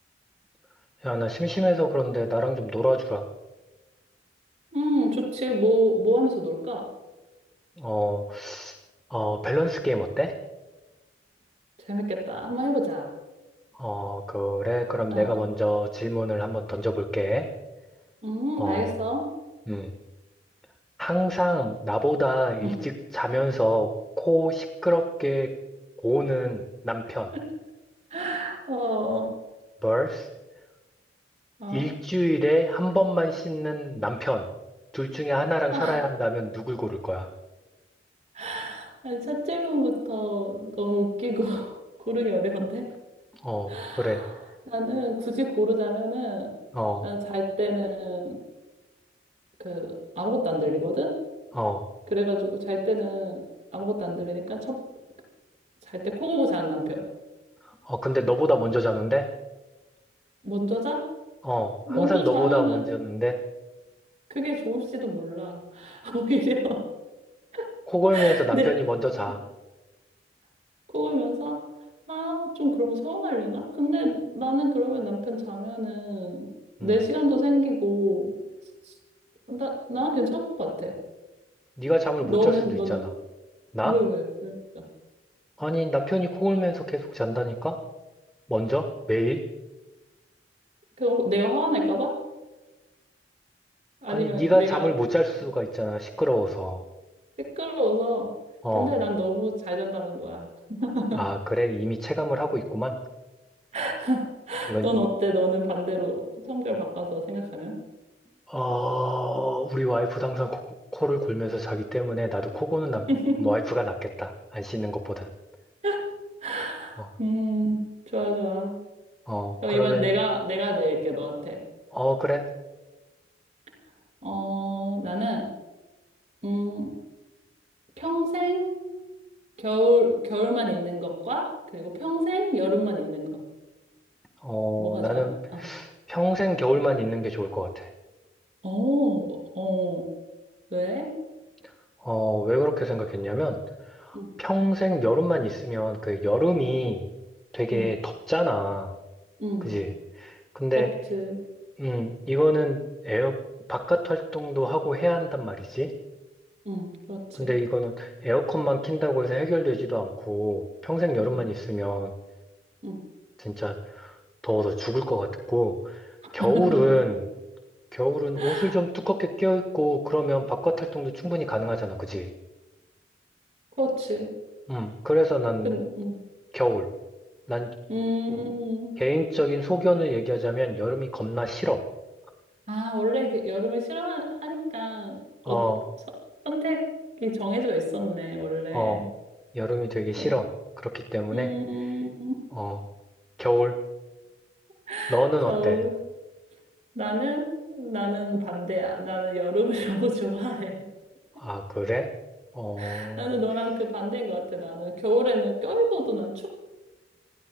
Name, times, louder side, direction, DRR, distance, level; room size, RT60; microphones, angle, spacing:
voice 1, 1.0-3.3 7.8-8.8 9.1-10.3 13.7-17.5 18.6-18.9 19.7-19.9 21.0-25.5 26.0-27.3 29.8-30.3 31.7-34.5 34.9-37.3 43.4-44.2 46.7-47.0 51.5-51.8 57.6-59.3 61.4-63.4 67.9-69.4 76.8-77.0 81.8-83.1 83.7-84.0 85.6-87.8 88.5-89.4 94.1-96.9 98.6-99.0 101.1-103.0 104.7-104.9 108.5-113.1 113.4-115.3 117.0-117.1 119.3-120.1 121.9-122.4 134.4-137.9 142.0-143.6 143.9-147.1 147.5-148.9 149.6-149.9 150.1-150.9 151.8-153.4 153.7-155.9 157.3-162.1 163.4-164.2 164.4-167.2 167.9-172.3 174.7-175.7 176.5-176.9 177.5-177.7 179.0-181.8 185.4-185.8 188.7-189.1 189.5-190.5 190.8-191.5 192.5-192.9 193.4-193.8 195.1-195.8 201.4-202.1 202.5-203.3, equal, ahead, 4 dB, 1.5 m, -26 dB
voice 2, 4.7-6.9 11.8-13.1 15.1-15.4 18.2-19.2 22.6-22.7 28.1-29.3 31.6-31.8 35.7-36.0 38.3-41.7 42.1-42.8 43.7-44.3 44.7-46.5 47.0-48.4 49.6-51.1 52.1-53.4 53.7-54.8 55.8-57.0 60.4-61.0 61.9-62.8 64.3-66.8 67.5-67.7 68.1-68.7 70.9-71.6 72.1-76.5 76.8-78.3 78.9-79.0 79.5-81.0 82.2-83.0 83.8-84.9 91.0-92.1 94.0-94.9 97.6-98.3 98.7-101.2 103.7-107.7 112.5-112.6 113.1-113.4 115.8-116.0 116.4-117.8 118.1-118.8 119.6-121.6 124.2-125.5 126.4-126.9 128.0-128.7 129.6-131.5 131.7-133.3 134.8-135.2 135.5-135.7 138.6-140.1 140.7-141.1 144.1-144.3 147.7-147.9 149.4-149.8 150.8-150.9 151.1-151.4 156.6-157.6 161.3-161.4 162.8-163.0 166.4-166.9 168.4-168.7 173.8-174.3 175.6-176.2 177.9-178.9 182.7-185.2 185.5-185.6 186.4-186.8 187.2-189.1 190.1-190.3 191.3-192.4 194.9-195.2 195.5-195.9 196.9-200.7 202.8-206.5, equal, 40° right, 2 dB, 6.1 m, -27 dB
29.5 x 20.0 x 2.4 m, 1.1 s
head